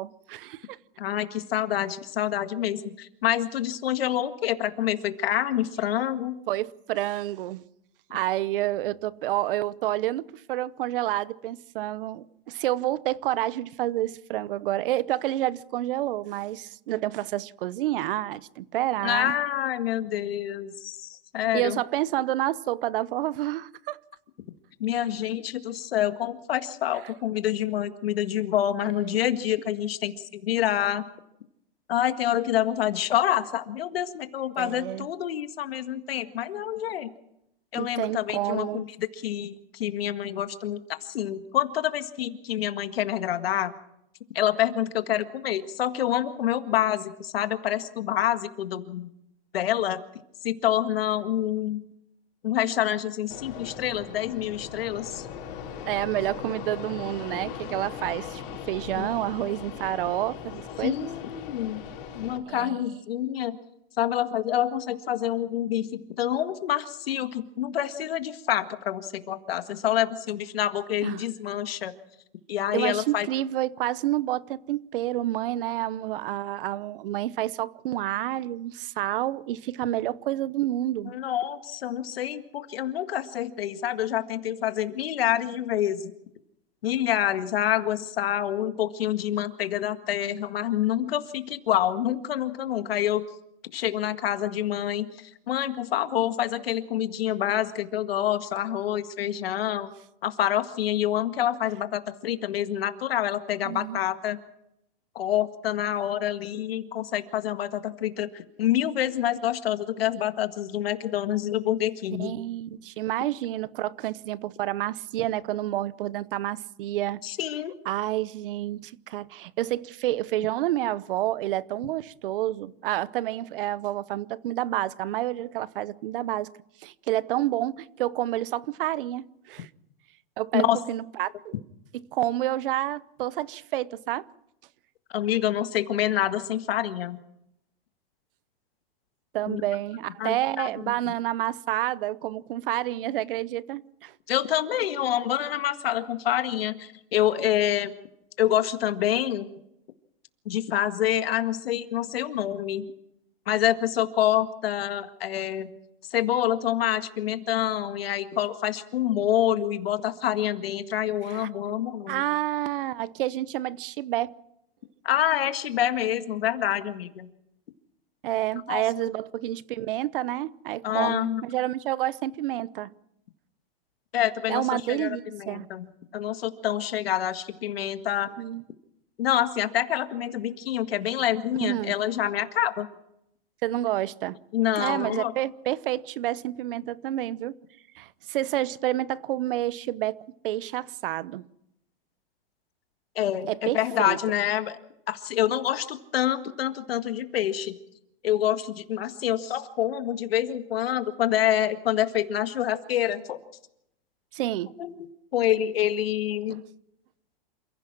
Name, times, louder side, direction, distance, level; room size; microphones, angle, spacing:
voice 1, 0.0-0.8 6.5-7.6 8.1-19.3 21.5-24.0 28.8-29.2 34.6-35.1 37.7-38.8 55.8-58.4 58.7-60.9 62.5-62.8 71.0-71.2 72.7-81.1 103.6-104.0 112.2-117.2 117.8-126.5 126.8-129.7 130.4-131.6 131.9-134.3 139.3-144.1 161.3-161.5 162.1-164.3 168.2-172.9 174.5-175.7 178.4-178.6 181.6-182.0 183.6-184.4 184.8-187.5 187.9-190.1 190.4-191.4 193.5-193.8 194.0-194.2 204.3-204.7 206.5-206.6, right 14 dB, 65° right, 0.9 m, -29 dB
voice 2, 1.0-6.4 19.0-21.8 24.8-31.0 31.9-37.1 37.7-43.7 44.3-49.1 49.5-50.0 50.4-51.8 52.4-55.3 59.0-59.1 60.8-61.8 62.1-63.6 64.0-71.9 72.5-73.3 81.1-86.1 86.8-93.2 93.7-99.9 100.2-104.4 105.2-112.4 117.2-117.7 130.5-130.8 135.1-137.2 139.5-139.6 140.2-141.2 144.3-147.9 148.4-149.5 150.5-152.9 153.5-155.7 156.1-162.2 165.0-167.3 168.7-168.8 170.8-171.4 174.1-178.3 179.2-182.9 184.5-185.3 193.2-194.8 195.1-197.8 198.2-203.4 204.8-205.1 205.3-206.6, left 12 dB, 85° left, 1.9 m, -27 dB
Fixed-wing aircraft airplane, 53.3-62.4, left 7 dB, 60° left, 4.6 m, -39 dB
28.5 x 16.0 x 6.2 m
supercardioid pair, 145°, 29 cm